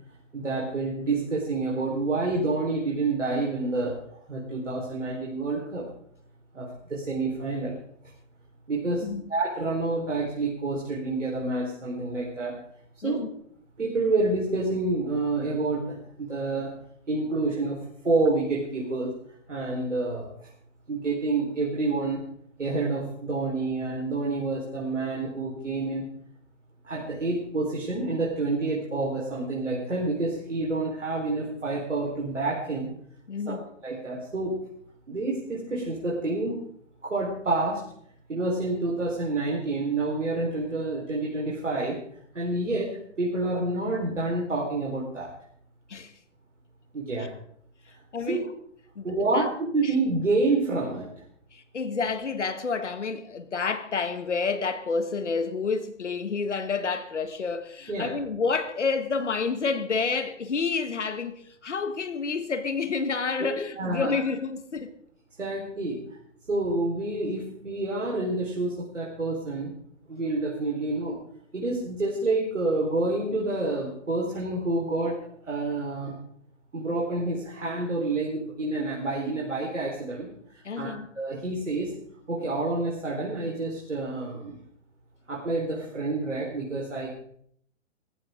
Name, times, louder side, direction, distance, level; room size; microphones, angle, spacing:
voice 1, 0.3-3.9 4.3-5.8 6.5-7.7 8.7-9.0 9.3-12.5 13.0-13.2 13.8-16.7 17.1-17.8 18.0-19.1 19.5-20.5 20.9-22.2 22.6-26.0 26.8-32.9 33.5-33.6 33.8-34.6 35.1-36.5 37.0-37.8 38.3-42.0 42.3-45.3 46.9-47.3 48.3-48.4 49.0-51.1 57.9-58.2 63.4-64.2 65.4-66.0 66.5-69.7 70.1-71.1 71.5-75.2 75.5-76.1 76.7-80.3 80.7-81.9 82.3-84.6 85.3-87.1, right 2 dB, 75° right, 4.6 m, -28 dB
voice 2, 33.3-33.7 45.9-46.1 48.1-48.5 48.9-49.4 49.8-49.9 51.5-64.9 80.6-81.1, left 4 dB, 70° left, 1.6 m, -29 dB
19.5 x 15.0 x 3.8 m
figure-of-eight pair, 120°, 37 cm